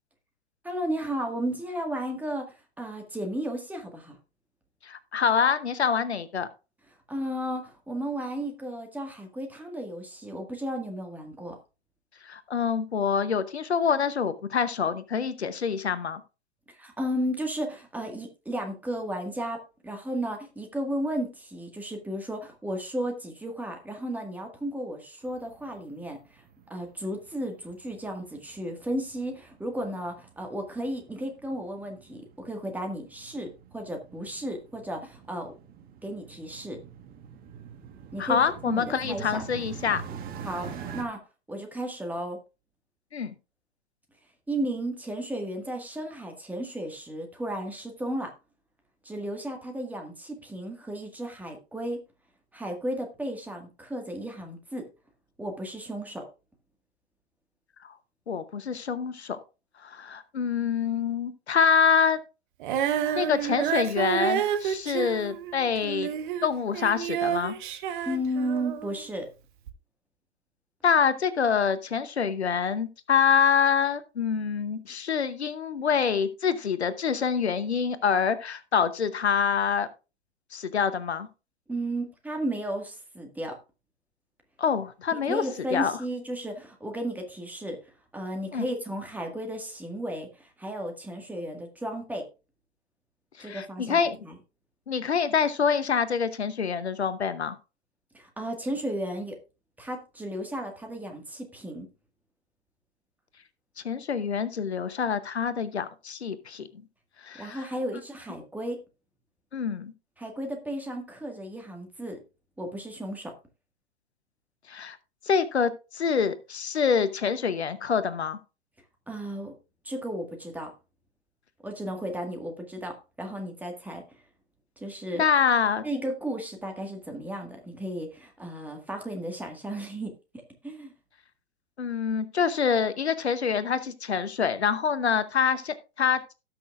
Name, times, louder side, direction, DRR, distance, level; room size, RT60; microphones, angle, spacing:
voice 1, 0.6-4.2 7.1-11.6 16.7-26.4 26.7-35.5 36.0-36.8 38.1-38.4 38.7-39.4 40.4-41.2 41.5-42.4 44.5-48.3 49.0-52.0 52.5-54.9 55.4-56.3 68.0-69.3 81.7-83.6 85.2-87.8 88.1-92.3 93.4-94.4 98.1-99.4 99.8-101.9 107.4-108.8 110.2-112.2 112.6-113.3 119.1-119.5 119.8-120.7 121.6-124.0 124.8-125.2 125.8-130.1 130.6-130.9, right 1 dB, 5° right, 3 dB, 1.7 m, -34 dB
voice 2, 4.8-6.5 12.2-16.2 38.2-40.0 43.1-43.3 58.3-59.4 59.8-62.2 63.1-66.1 66.4-67.6 70.8-79.9 80.5-81.3 84.6-85.4 85.7-85.9 88.5-88.7 93.4-94.2 94.9-97.5 103.8-106.7 107.2-107.6 109.5-109.9 114.7-115.0 115.3-118.4 125.1-125.8 131.8-136.2, left 6 dB, 75° left, 14 dB, 0.9 m, -26 dB
sound 1, 25.2-41.0, right 7 dB, 25° right, 1.3 m, -45 dB
Female singing, 62.6-69.0 69.7-69.8, right 9 dB, 45° right, 1.3 m, -29 dB
17.5 x 6.2 x 2.4 m, 0.30 s
figure-of-eight pair, 100°, 33 cm